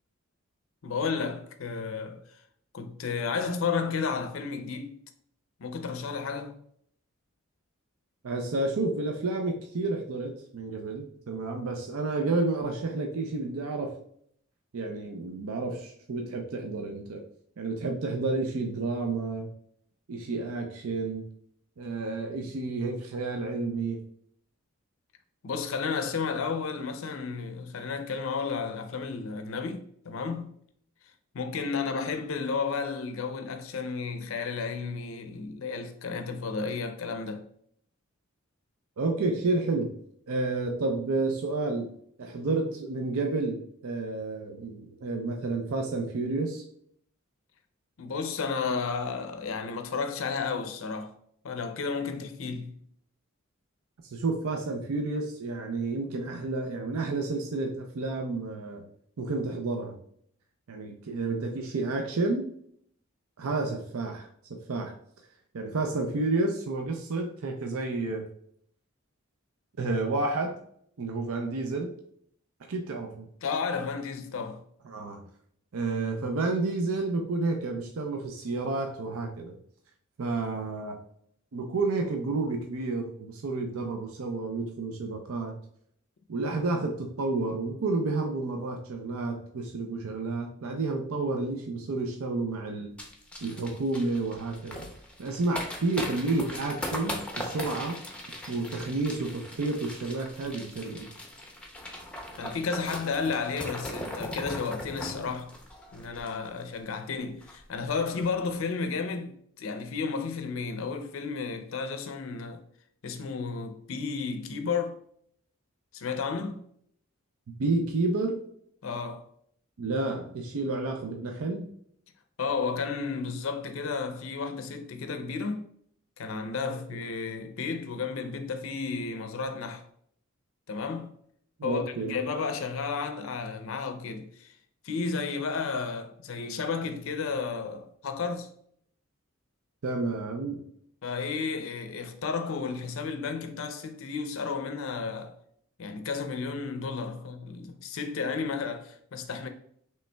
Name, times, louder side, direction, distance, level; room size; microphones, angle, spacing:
voice 1, 0.8-2.4 2.7-5.0 5.6-6.5 25.4-30.5 31.3-37.4 48.0-51.1 51.4-52.8 73.4-74.6 102.4-105.6 105.9-112.6 113.0-115.0 115.9-116.6 118.8-119.2 122.4-125.7 126.2-129.8 130.7-131.1 131.6-134.5 134.8-138.5 141.0-145.4 145.8-149.5, left 5 dB, 65° left, 0.5 m, -32 dB
voice 2, 8.2-13.9 14.7-17.2 17.6-19.5 20.1-21.3 21.8-24.0 39.0-39.9 40.3-41.9 42.2-46.6 54.0-58.9 59.2-60.0 60.7-62.5 63.4-65.0 65.5-68.3 69.8-70.6 71.0-71.9 72.7-73.3 74.8-75.2 75.7-79.6 80.2-81.0 81.5-85.6 86.3-92.9 93.4-94.9 95.2-98.0 98.5-101.1 117.6-118.4 119.8-121.7 131.6-132.2 139.8-140.6, right 3 dB, 80° right, 0.5 m, -30 dB
sound 1, 93.0-106.8 107.1-107.2 107.4-107.7 108.1-108.3, left 1 dB, 5° left, 0.5 m, -39 dB
5.4 x 3.2 x 2.2 m
head